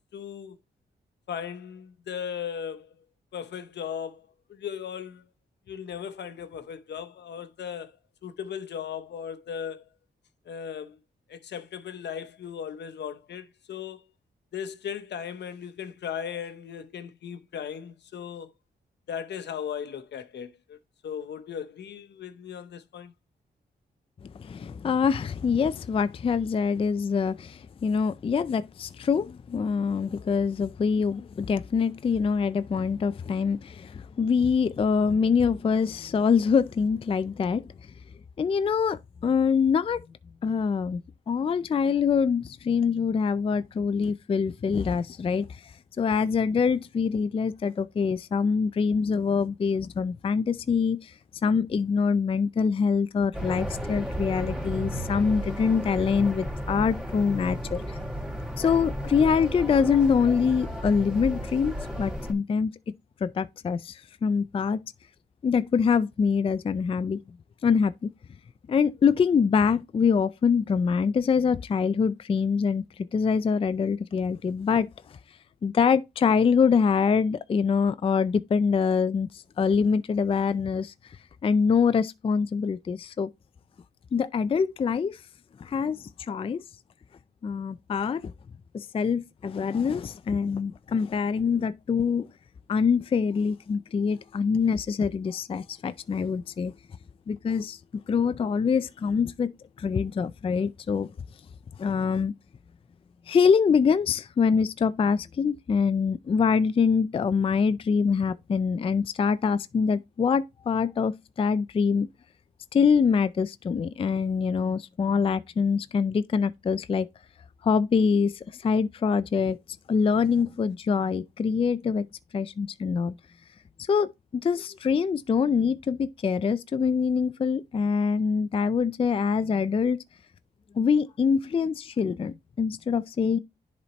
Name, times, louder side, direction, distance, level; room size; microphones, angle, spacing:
voice 1, 0.1-0.6 1.3-2.9 3.3-5.3 5.7-8.0 8.2-9.8 10.5-11.0 11.3-14.1 14.5-18.5 19.1-20.8 21.0-23.1 55.1-55.2, left 8 dB, 75° left, 0.8 m, -37 dB
voice 2, 24.4-37.6 38.4-40.0 40.4-41.0 41.3-45.6 46.0-51.1 51.4-58.0 58.6-62.7 63.2-64.8 65.4-67.2 67.6-68.1 68.7-72.8 73.1-74.9 75.6-80.9 81.4-83.3 84.1-85.2 85.6-86.6 87.4-88.3 88.7-92.3 92.7-96.7 97.3-97.8 98.1-99.5 99.8-101.1 101.8-102.3 103.3-112.1 112.7-117.1 117.6-119.6 119.9-122.1 122.3-123.1 123.9-130.0 130.8-133.4, left 6 dB, 30° left, 0.3 m, -24 dB
sound 1, 53.3-62.3, equal, 5° right, 3.0 m, -33 dB
10.5 x 4.2 x 2.9 m
cardioid pair, 90°, 18 cm